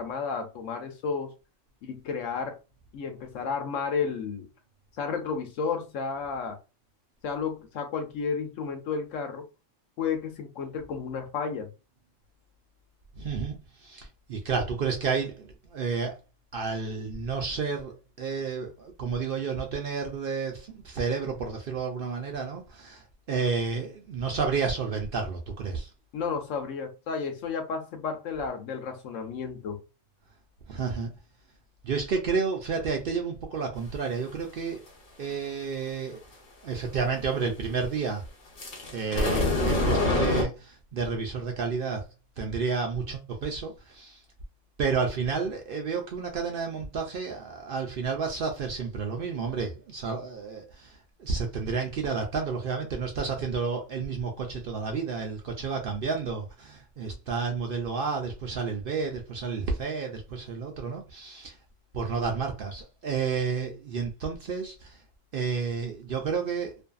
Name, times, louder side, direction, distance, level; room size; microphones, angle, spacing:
voice 1, 0.0-1.3 1.8-2.6 2.9-4.5 5.0-6.6 7.2-9.5 10.0-11.7 26.1-29.8, left 5 dB, 80° left, 1.0 m, -32 dB
voice 2, 13.2-16.2 16.5-25.9 30.7-31.1 31.8-34.8 35.2-36.2 36.6-38.2 38.9-42.1 42.4-44.2 44.8-61.6 61.9-65.0 65.3-66.8, right 5 dB, 60° right, 0.6 m, -31 dB
sound 1, 38.6-40.4, left 2 dB, 45° left, 0.9 m, -25 dB
2.6 x 2.5 x 2.3 m
omnidirectional pair, 1.3 m